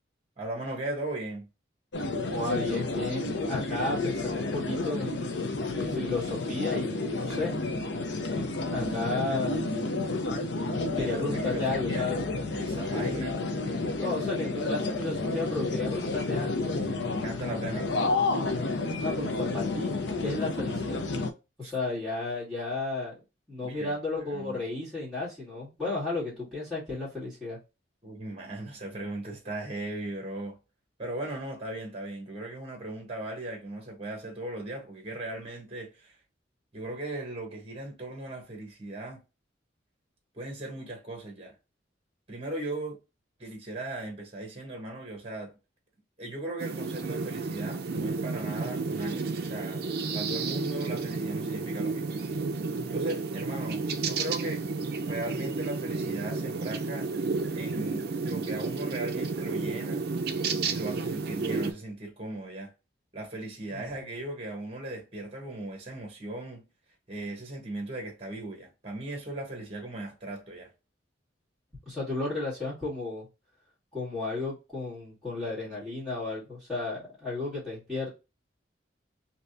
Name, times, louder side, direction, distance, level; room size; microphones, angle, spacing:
voice 1, 0.4-1.5 10.9-12.1 12.5-13.4 17.2-18.0 21.6-21.7 23.6-24.0 24.3-24.6 28.0-30.6 31.0-36.2 36.7-39.2 40.3-41.5 42.3-43.0 43.4-45.5 46.2-49.8 50.1-52.1 52.9-54.7 55.0-57.1 57.5-60.1 60.7-62.7 63.1-66.6 67.1-70.7, right 2 dB, 35° right, 1.0 m, -38 dB
sound 1, 1.9-21.3, left 2 dB, 70° left, 0.6 m, -30 dB
voice 2, 2.3-5.3 5.8-7.6 8.7-9.7 10.9-12.2 14.0-16.6 18.9-21.0 21.6-23.1 23.5-27.6 63.7-63.9 71.8-73.2 73.9-78.1, left 3 dB, ahead, 1.7 m, -33 dB
sound 2, 46.6-61.7, right 4 dB, 55° right, 0.4 m, -31 dB
3.3 x 2.8 x 2.6 m
head